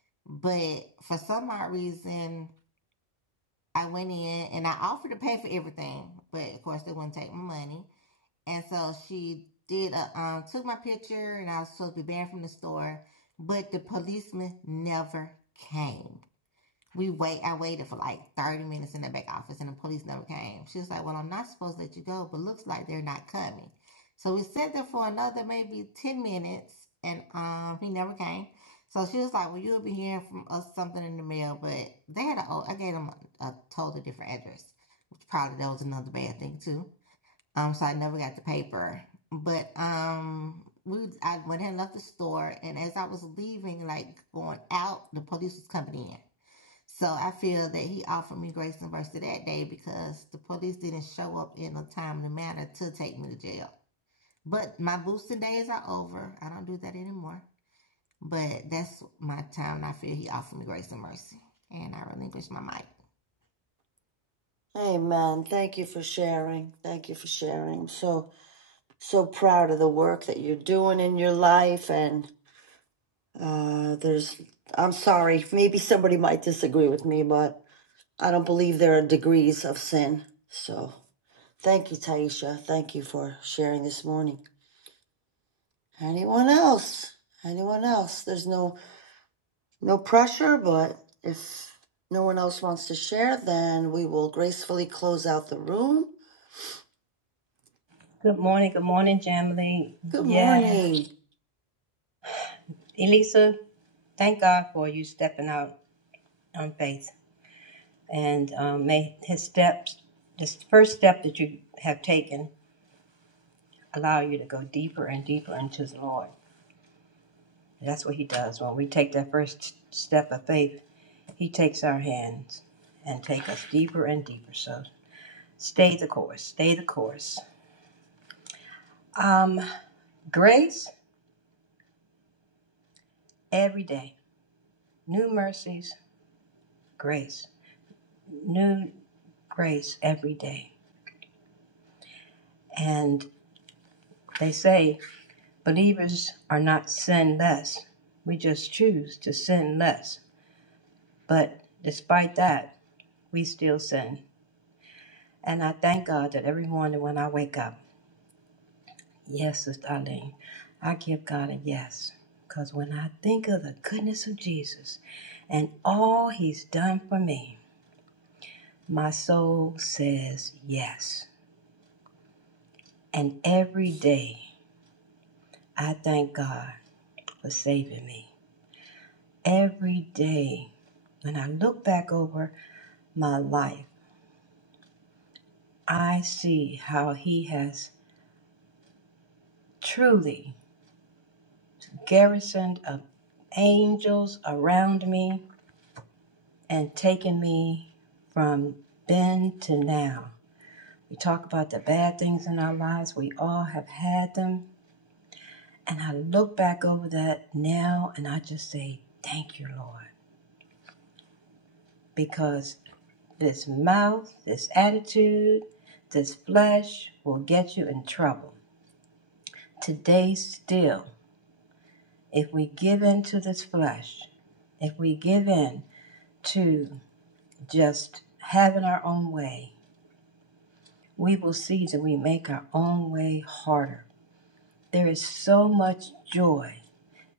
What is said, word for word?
But for some odd reason, I went in and I offered to pay for everything. But, of course, they wouldn't take my money. And so she did a, um, took my picture and I was supposed to be banned from the store. But the policeman never came. We wait. I waited for like thirty minutes in the back office and the police never came. She was like, well, I'm not supposed to let you go, but looks like they're not coming. So we sat there for another maybe ten minutes and um he never came. So she was like, well, you'll be hearing from us something in the mail. But they had a, I gave them a, a totally different address, which probably that was another bad thing too. Um, so I never got the paper. But um, we I went and left the store, and as I was leaving, like going out, the police was coming in. So I feel that he offered me grace and mercy that day because the police didn't show up in a timely manner to take me to jail. But my boosting days are over. I don't do that anymore. But that's my time, and I feel he offered me grace and mercy. And I relinquish my mic. Amen. Thank you for sharing. Thank you for sharing. I'm so, so proud of the work that you're doing in your life. And uh, there's, I'm sorry, maybe somebody might disagree with me, but I don't believe there are degrees of sin. So thank you, Taisha. Thank you for sharing this morning. Anyone else? Anyone else? There's no no pressure, but if no one else wants to share, then we will gracefully close out the room. Good morning, good morning, Jamily. Good yeah. morning. Elisa, thank God for you stepping out on faith. And um, may his steps, this first step that you have taken, allow you to go deeper and deeper into the Lord. That's what he does. When we take that first step of faith, he takes our hands and take us deeper and deeper. So stay the course, stay the course. Um, grace, every day. New mercies, grace. New grace every day. And they say believers are not sinless. We just choose to sin less. But despite that, we still sin. And I thank God that every morning when I wake up, yes, Sister Arlene, I give God a yes. Because when I think of the goodness of Jesus and all he's done for me, my soul says yes. And every day, I thank God for saving me. Every day, when I look back over my life, I see how he has truly garrisoned of angels around me and taken me from then to now. We talk about the bad things in our lives. We all have had them. And I look back over that now and I just say, thank you, Lord. Because this mouth, this attitude, this flesh will get you in trouble. Today still, if we give in to this flesh, if we give in to just having our own way, we will see that we make our own way harder. There is so much joy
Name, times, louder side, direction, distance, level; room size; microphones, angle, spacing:
voice 1, 0.3-2.5 3.7-7.8 8.5-13.0 13.4-15.3 15.6-16.2 16.9-26.6 27.0-33.1 33.4-34.6 35.3-36.9 37.5-39.0 39.3-46.2 46.5-50.2 50.5-53.7 54.5-57.4 58.2-61.4 61.7-62.9, equal, 20° left, 0.7 m, -33 dB
voice 2, 64.7-68.2 69.0-72.3 73.4-74.4 74.7-77.5 78.2-80.2 80.5-80.9 81.6-84.4 86.0-87.1 87.4-89.0 89.8-91.0 91.2-91.7 92.1-96.1 96.5-96.8 100.1-101.1, right 6 dB, 60° right, 0.9 m, -24 dB
voice 3, 98.2-100.8 102.2-102.6 102.9-103.6 104.2-105.7 106.5-107.1 107.6-107.8 108.1-109.9 110.4-112.5 113.9-116.3 117.8-120.7 121.4-122.6 123.0-127.5 128.5-128.8 129.1-129.8 130.3-130.9 133.5-134.1 135.1-135.9 137.0-137.5 138.3-138.9 139.6-140.7 142.0-142.2 142.7-143.2 144.3-145.2 145.7-147.8 148.3-150.2 151.3-151.5 151.8-152.7 153.3-154.2 154.9-155.0 155.4-157.7 159.3-162.1 162.5-167.5 168.4-168.6 168.9-171.3 173.1-174.5 175.8-176.8 177.4-178.2 178.8-179.1 179.4-180.7 181.2-182.9 183.2-183.8 185.9-187.9 189.8-190.5 191.8-193.0 193.5-195.4 196.7-197.8 198.4-198.7 199.1-200.3 200.7-204.6 205.3-205.6 205.9-209.0 209.2-210.1 212.2-212.7 213.4-218.5 219.5-221.0 222.3-224.3 224.8-226.0 226.4-227.0 227.7-228.1 228.4-229.7 231.2-234.0 234.9-236.8, right 3 dB, 30° right, 0.8 m, -25 dB
21.5 x 7.3 x 4.5 m
omnidirectional pair, 1.1 m